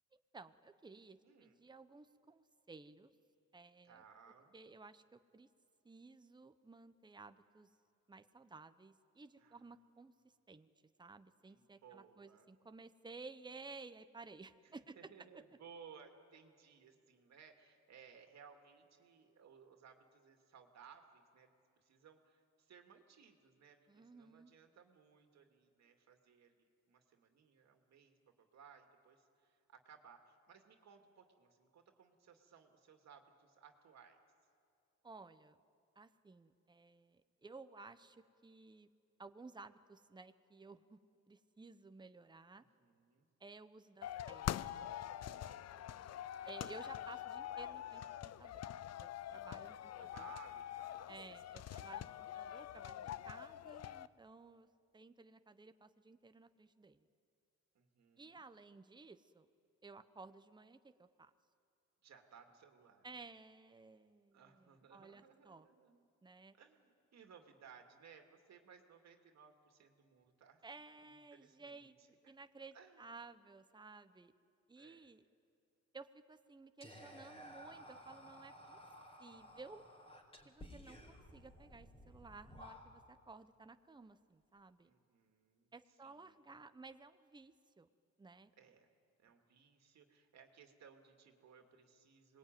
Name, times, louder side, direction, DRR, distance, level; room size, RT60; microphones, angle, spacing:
voice 1, 0.3-3.1 3.5-4.0 4.5-5.5 5.8-7.7 8.1-10.1 10.5-10.7 11.0-14.9 15.3-15.4 23.9-24.5 35.0-35.6 36.0-38.9 39.2-41.0 41.3-42.6 43.4-44.6 46.5-48.6 49.0-49.9 50.2-50.3 51.1-54.7 54.9-57.1 58.2-59.5 59.8-61.3 63.0-65.7 66.2-66.6 70.6-72.0 72.2-74.3 74.7-75.2 75.9-78.8 79.2-79.8 80.4-84.9 85.7-87.9 88.2-88.5, right 3 dB, 15° right, 10 dB, 1.0 m, -56 dB
voice 2, 1.2-1.6 3.8-4.6 9.4-9.6 11.5-12.5 14.6-26.6 26.9-34.2 42.6-43.3 45.6-46.7 50.0-51.1 51.6-51.7 57.7-58.5 62.0-63.3 64.3-66.1 66.5-70.6 71.0-72.3 72.7-73.2 74.8-75.1 84.8-85.7 86.0-86.4 88.6-88.9 89.2-92.4, right 6 dB, 60° right, 4 dB, 2.6 m, -62 dB
sound 1, 44.0-54.1, left 11 dB, 60° left, 0.6 m, -45 dB
Whispering, 76.8-83.3, equal, 20° left, 4.7 m, -56 dB
26.0 x 20.5 x 9.2 m, 2.4 s
cardioid pair, 90°, 30 cm